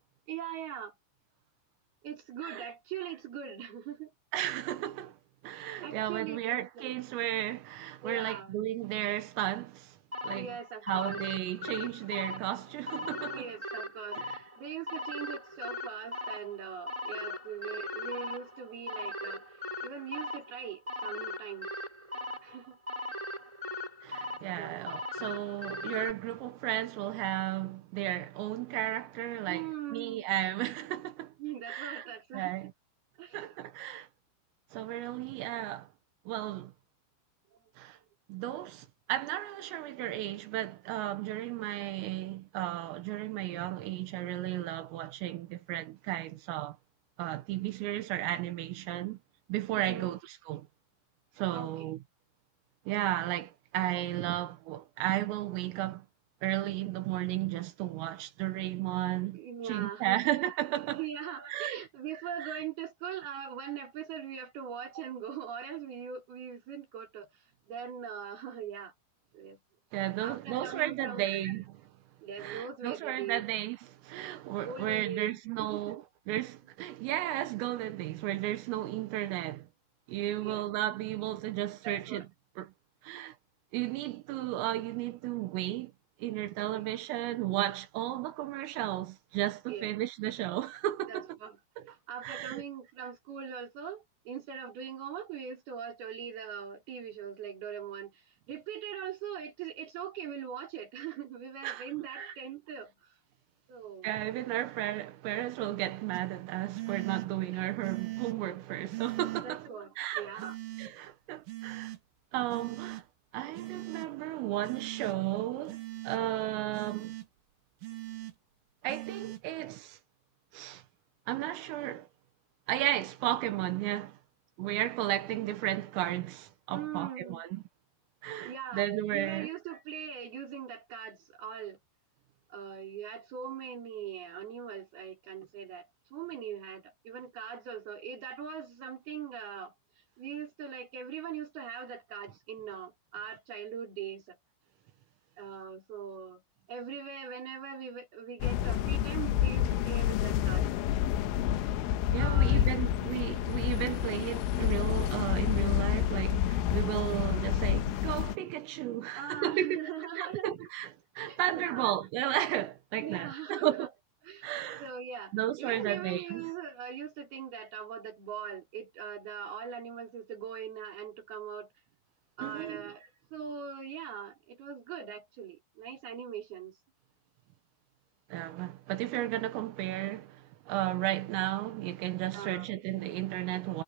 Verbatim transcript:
Yeah, yeah. It's good. Actually, it's good. Yeah, when Actually, we it are is good. kids, we're we're like Yeah. doing their stunts, like Yes, of how course. they change their costume. Yes, of course. They used to change it so fast, and uh, yes, we, we used to be like, uh, even we used to try sometimes. Yeah. So your group of friends will have their own character. Like Hmm. me, I'm That's what. That's what. right. So we're really uh well those I'm not really sure with your age, but um during my uh during my young age, I really love watching different kinds of uh T V series or animation before I go Mm. to school. Okay. So yeah, like I love I will wake up early in the morning just to watch Doraemon, Yeah. Shin-chan. Yeah. Before going to school, uh, one episode we have to watch and go, or else we we didn't go to. Then, uh, yeah. Yes. Yeah, those After those were coming the from, days. yes, those were Those the were the days. days where, Golden where days. there's no there's yes, golden days where there's no internet. You Yes, will not be able to just that's search what. it. You need to uh you need to wait in your television, watch all the commercials just to Yes, finish the show. that's what. After coming from school also, instead of doing homework, we used to watch only the T V shows like Doraemon. Repeated also, it, it's okay, we'll watch it. We were in that tent too. So, Yeah, even our par- parents will get mad at us for not doing our hom- homework first. So that's what. Yeah. um I remember one show. Um I think it's I'm not sure. Ah, yeah, it's Pokemon. Yeah, we are collecting different cards of Mm, Pokemon. yeah, Then we were we're used to play using that cards all. Uh, you had so many animals, I can say that. So many you had, even cards also. Eh, that was something, uh, we used to like, everyone used to have that cards in uh, our childhood days. Uh, so everywhere, whenever we w- we get a free time, we used to play with that cards. yeah, we Uh, even we we even play it in real uh in real life. Like we will just say, "Go Pikachu, uh, yeah, Thunderbolt," like that. yeah. So yeah, Those were even the even we days. used, uh, used to think that about that ball. It uh, the all animals used to go in uh, and to come out. Uh, Mhm. so yeah, it was good actually. Nice animations. Yeah, but, but if you're gonna compare, uh, right now, you can just Uh, search it in the internet.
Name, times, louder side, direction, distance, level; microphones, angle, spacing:
voice 1, 0.3-0.9 2.0-4.1 5.5-6.9 8.0-8.6 10.3-11.2 13.3-19.4 19.8-21.7 22.4-22.8 24.6-25.2 29.5-30.2 31.4-32.5 33.2-33.4 49.7-50.2 51.5-51.9 59.3-60.5 60.9-68.9 69.3-69.6 70.2-71.5 72.2-73.5 74.6-76.0 80.4-80.7 81.8-82.3 86.7-86.9 89.7-89.9 91.1-91.6 92.1-103.1 103.7-104.1 107.5-107.8 109.4-110.6 126.7-127.4 128.4-128.9 129.1-131.8 132.5-139.7 140.2-144.4 145.4-146.4 146.7-150.8 152.2-153.0 159.2-160.7 161.2-161.9 163.0-163.9 164.2-164.5 164.8-171.7 172.4-176.8 182.3-182.7, right 8 dB, 50° right, 6.2 m, -41 dB
voice 2, 4.3-5.2 5.4-10.0 10.2-10.5 10.9-13.5 14.2-14.4 24.0-31.3 31.7-32.1 32.3-32.7 33.3-34.1 34.7-35.9 36.3-36.7 37.8-38.0 38.3-46.8 47.2-49.2 49.5-50.7 51.4-52.0 52.9-56.1 56.4-59.4 59.6-61.0 61.5-61.8 62.4-62.6 69.9-71.7 72.4-76.0 76.3-79.7 80.1-82.3 82.6-82.7 83.0-83.4 83.7-85.9 86.2-91.4 91.8-91.9 92.2-92.6 101.6-101.9 104.0-109.7 110.0-110.3 110.8-111.9 112.3-113.0 113.3-117.1 118.8-120.0 120.5-120.8 121.3-122.1 122.7-124.2 124.6-127.6 128.2-129.5 152.1-159.8 160.2-163.9 164.4-164.9 165.3-166.5 172.4-172.8 178.3-183.8, right 14 dB, 90° right, 4.1 m, -34 dB
sound 1, 10.1-26.1, left 2 dB, 5° right, 4.6 m, -39 dB
sound 2, 106.1-106.2 106.7-107.3 107.8-108.4 108.9-109.4 110.4-110.9 111.5-112.0 112.5-113.0 113.6-114.1 114.6-115.2 115.7-116.2 116.7-117.3 117.8-118.3 118.9-119.4, right 18 dB, 70° right, 4.7 m, -40 dB
sound 3, 148.4-158.4, left 11 dB, 80° left, 3.6 m, -28 dB
omnidirectional pair, 5.7 m